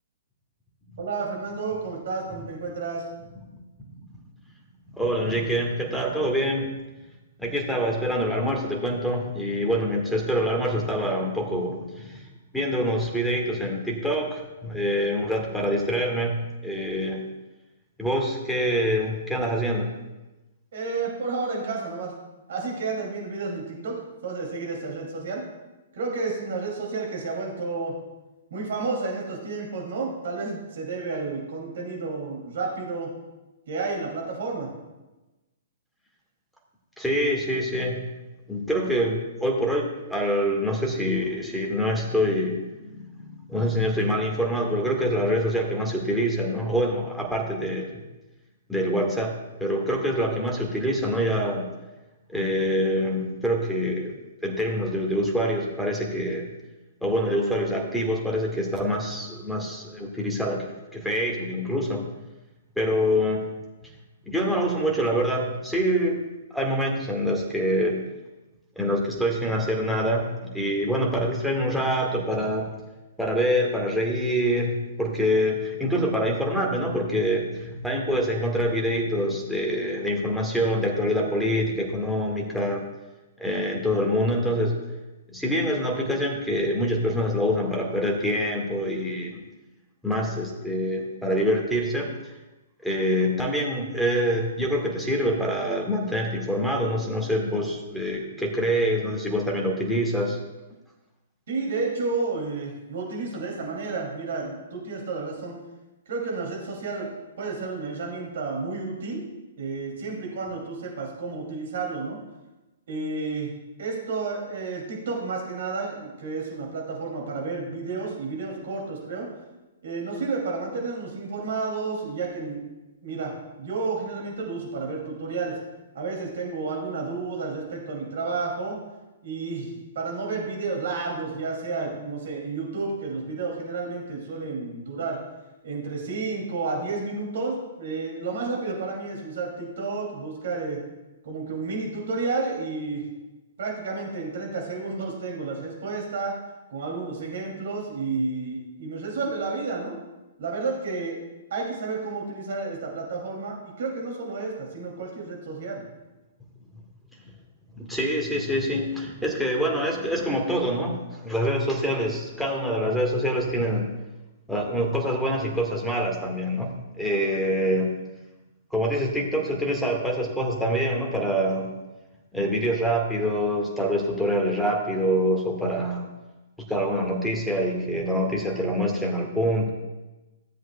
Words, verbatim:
Hola Fernando, ¿cómo estás? ¿Cómo te encuentras? Hola Enrique, ¿qué tal? ¿Todo bien? Aquí estaba esperando el almuerzo, te cuento. Y bueno, mientras espero el almuerzo estaba un poco viendo unos videitos en TikTok, eh, un rato para distraerme. Eh, ¿y vos qué, qué andas haciendo? Eh, por ahora en casa nomás. Así que andas viendo videos de TikTok, sos de seguir esta red social. Creo que es una red social que se ha vuelto muy famosa en estos tiempos, ¿no? Tal vez se debe al contenido rápido que hay en la plataforma. Sí, sí, sí. Creo que hoy por hoy, al- no sé si, si no estoy, no sé si no estoy mal informado, pero creo que es la red social que más se utiliza, ¿no? Bueno, aparte de, del WhatsApp, pero creo que es la que más se utiliza, ¿no? Ya eh, creo que en términos de, de usuarios parece que, o bueno, de usuarios activos parece que está más, más utilizada que, que Facebook incluso, pero yo no la uso mucho, la verdad. Sí, hay momentos en los que, en los que estoy sin hacer nada y bueno, para distraerme un rato, para, para ver, para reír, porque incluso para informarme, ¿no? Porque también puedes encontrar videitos de, de información, de actualidad política, económica, eh, en todo el mundo. Entonces, si bien es una aplicación que muchas personas la usan para perder tiempo y más este, para divertirse, eh, también eh, yo creo que te sirve para mantenerte informado. No sé, no sé vos eh, qué crees, no sé si vos también lo utilizas. Sí, de hecho, eh, lo utilizo de esta manera. Mira, tú tienes toda la razón. Creo que una red social puede ser una herramienta muy útil, eh, siempre y cuando tú sepas cómo utilizarlo, ¿no? Eh, esto, eh, TikTok más que nada, que es una plataforma para ver videos y videos cortos, creo, eh, nos sirve para mantenernos informados, ya que, mira, yo generalmente lo uso para ver tutoriales. A veces tengo alguna duda respecto a mi trabajo y para no ver videos largos, ya sea, no sé, en YouTube, que los videos generalmente suelen durar entre cinco a diez minutos, eh, lo más rápido para mí es usar TikTok, buscar eh, como que un mini tutorial y prácticamente en treinta segundos tengo la respuesta con algunos ejemplos y, y me resuelve la vida, ¿no? La verdad que hay que saber cómo utilizar esta plataforma y creo que no solo esta, sino cualquier red social. Sí, sí, sí, sí. Es que, bueno, es, es como todo, ¿no? Las redes sociales, cada una de las redes sociales tienen uh, cosas buenas y cosas malas también, ¿no? Eh, como dices, TikTok se utiliza para esas cosas también, ¿no? Para eh, vídeos rápidos, tal vez tutoriales rápidos o para buscar alguna noticia y que la noticia te la muestren al punto.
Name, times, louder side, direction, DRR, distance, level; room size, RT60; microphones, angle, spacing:
voice 1, 1.0-3.1 20.7-22.1 22.5-25.4 25.9-27.9 28.5-33.1 33.7-34.7 101.5-105.6 106.1-107.1 107.4-109.3 109.6-112.2 112.9-113.5 113.8-119.3 119.8-122.6 123.0-123.3 123.6-125.6 125.9-128.8 129.2-135.2 135.6-140.8 141.2-143.0 143.6-146.4 146.7-150.0 150.4-151.2 151.5-155.8, right 4 dB, 55° right, -1 dB, 2.5 m, -31 dB
voice 2, 5.0-6.7 7.4-12.2 12.5-16.4 16.6-17.2 18.0-19.9 37.0-38.0 38.5-42.6 42.9-47.9 48.7-51.7 52.3-54.1 54.4-56.5 57.0-62.0 62.8-63.4 64.2-66.2 66.5-68.0 68.7-72.7 73.2-82.9 83.4-84.7 85.3-89.4 90.0-92.1 92.8-100.4 157.8-163.9 164.5-167.9 168.7-171.7 172.3-176.1 176.6-179.7, equal, ahead, -1 dB, 1.6 m, -25 dB
16.0 x 7.9 x 2.2 m, 1.1 s
figure-of-eight pair, 120°, 0 cm